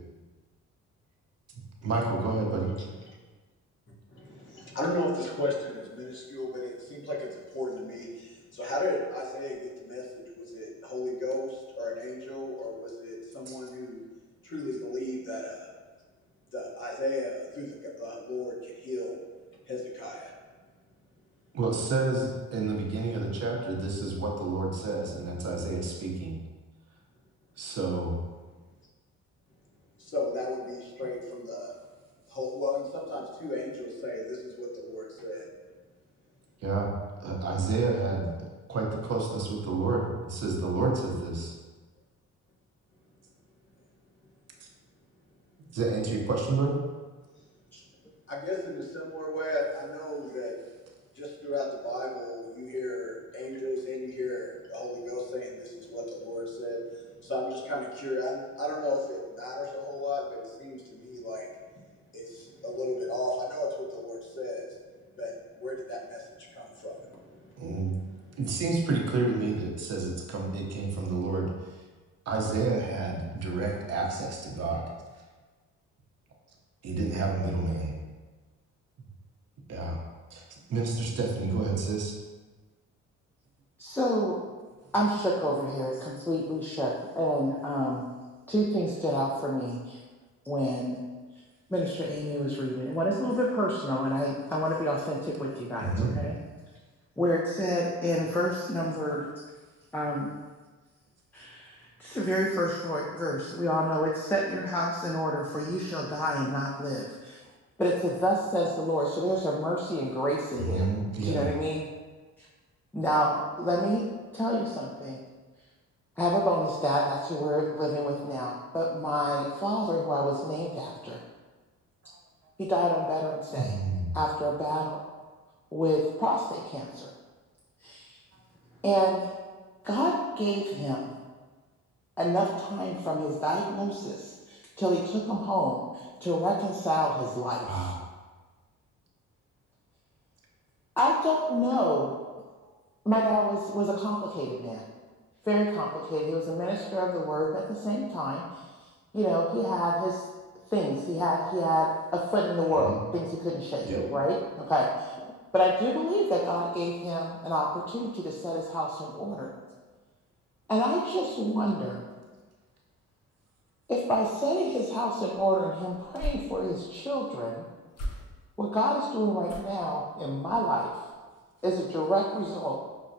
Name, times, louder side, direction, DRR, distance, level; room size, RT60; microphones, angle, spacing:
voice 1, 1.8-2.8 13.5-13.6 21.5-26.3 27.6-28.2 36.6-38.3 38.7-41.6 45.7-46.8 67.6-67.9 68.4-71.5 72.3-74.9 76.8-78.0 79.7-80.0 80.3-80.4 80.7-82.2 95.8-96.2 110.5-111.5 122.0-122.2 123.6-124.1 137.6-138.0 152.7-153.0 153.8-154.0, right 3 dB, 55° right, 0 dB, 0.7 m, -30 dB
voice 2, 2.8-3.1 4.1-10.1 10.3-14.0 14.4-15.7 16.5-19.2 19.7-20.3 30.0-31.7 32.3-35.5 48.3-50.5 51.1-61.5 62.1-64.8 65.1-67.7 68.0-68.3, left 1 dB, 40° left, -4 dB, 1.0 m, -35 dB
voice 3, 83.8-84.4 84.9-88.0 88.5-90.0 90.4-91.0 91.7-96.4 97.2-99.3 99.9-100.3 101.3-107.4 107.8-110.8 111.2-111.9 112.4-112.5 112.9-114.1 114.3-115.2 116.2-121.2 122.6-123.7 124.1-124.9 125.7-127.1 127.8-128.2 128.8-129.3 129.8-131.1 132.2-137.8 141.0-142.1 143.1-144.8 145.4-148.7 149.1-150.3 150.7-159.5 160.7-162.0 163.9-167.6 168.6-170.9 171.6-172.8, equal, 5° left, -4 dB, 0.4 m, -28 dB
sound 1, 165.3-167.0 167.9-168.7 169.4-170.0 170.4-170.8 171.1-171.2, left 1 dB, 55° left, 0.7 m, -38 dB
5.8 x 2.1 x 2.6 m, 1.3 s
cardioid pair, 90°, 30 cm